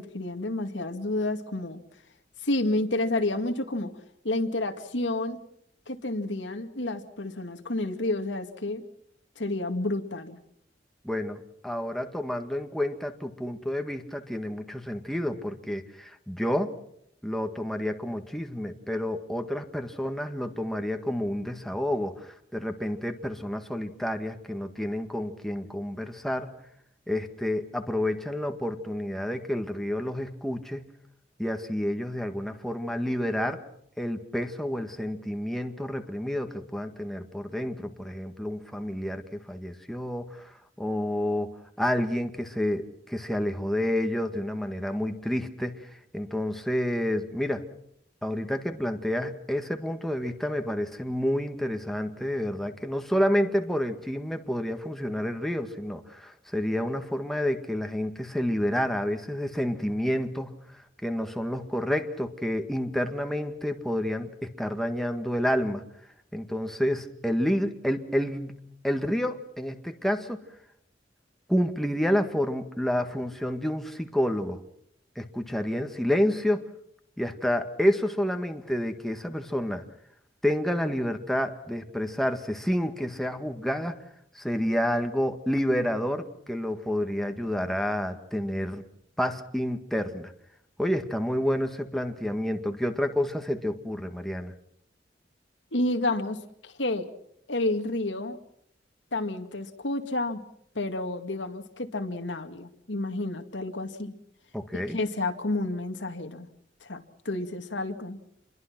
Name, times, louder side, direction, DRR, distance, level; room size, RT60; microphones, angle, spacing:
voice 1, 0.0-1.8 2.4-3.9 4.2-5.4 5.9-8.8 9.4-10.4 95.7-97.1 97.5-98.4 99.1-100.4 100.7-104.1 104.9-106.5 106.8-108.2, left 2 dB, 85° left, 6 dB, 2.4 m, -30 dB
voice 2, 11.0-16.7 17.2-26.5 27.1-30.9 31.4-33.6 34.0-47.7 48.2-65.8 66.3-68.6 68.8-70.4 71.5-74.6 75.1-76.7 77.2-79.8 80.4-84.0 84.3-88.8 89.2-90.3 90.8-94.5 104.5-105.0, equal, ahead, 5 dB, 1.7 m, -29 dB
28.0 x 22.0 x 6.1 m, 0.74 s
head